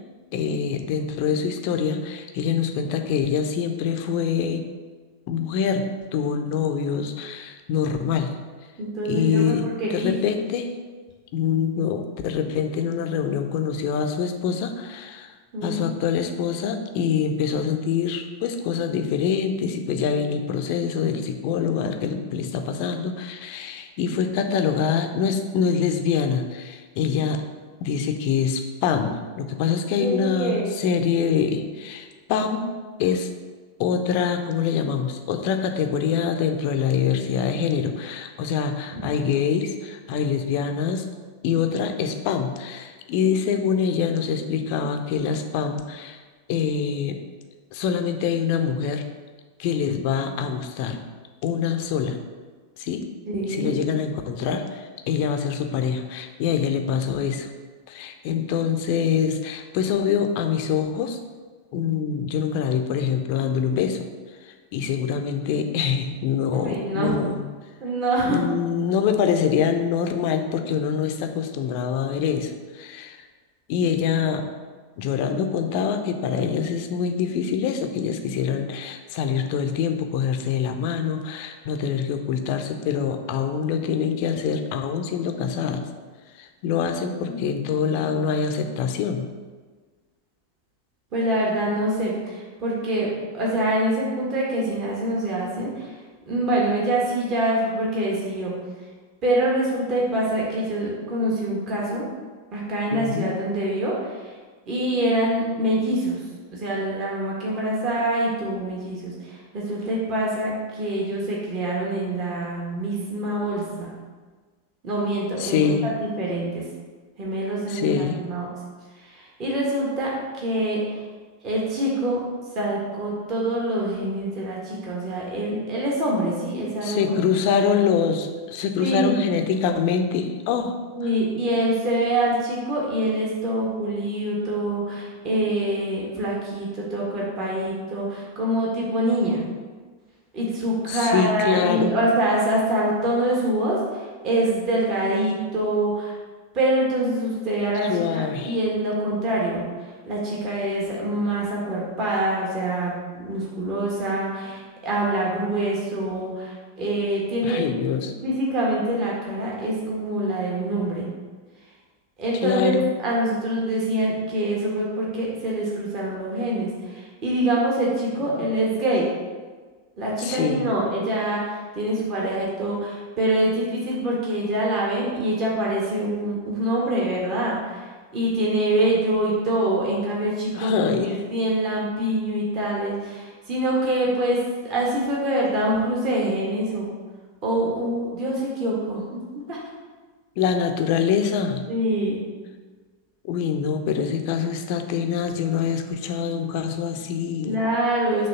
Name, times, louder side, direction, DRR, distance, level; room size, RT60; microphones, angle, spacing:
voice 1, 0.3-4.7 5.3-8.4 9.0-10.7 11.3-15.3 15.6-27.4 27.8-32.7 33.0-33.3 33.8-41.0 41.4-46.2 46.5-47.2 47.7-49.0 49.6-51.0 51.4-52.2 52.8-53.0 53.5-57.5 57.9-61.2 61.7-64.0 64.4-67.4 68.3-73.2 73.7-74.5 75.0-85.8 86.3-89.3 102.9-103.3 115.4-115.9 117.7-118.2 126.8-130.8 140.9-141.9 147.8-148.6 157.4-158.1 162.4-162.8 170.2-170.6 180.5-181.2 190.4-191.7 193.2-197.6, left 7 dB, 45° left, 5 dB, 0.6 m, -25 dB
voice 2, 8.8-10.1 15.5-15.9 30.0-30.7 38.9-39.1 53.3-53.7 66.5-67.2 67.8-68.4 87.2-87.4 91.1-96.0 96.3-98.5 99.2-102.0 102.5-104.4 104.7-106.2 106.5-113.9 114.8-116.6 117.2-118.5 119.0-120.1 120.4-121.0 121.4-122.2 122.5-127.1 128.8-129.1 131.0-139.4 140.3-146.2 146.5-157.6 158.2-161.1 162.2-169.1 170.0-186.9 187.4-189.0 189.3-189.6 191.7-192.2 197.4-198.3, right 1 dB, 35° right, -4 dB, 1.5 m, -25 dB
6.7 x 3.1 x 5.7 m, 1.4 s
figure-of-eight pair, 90°, 0 cm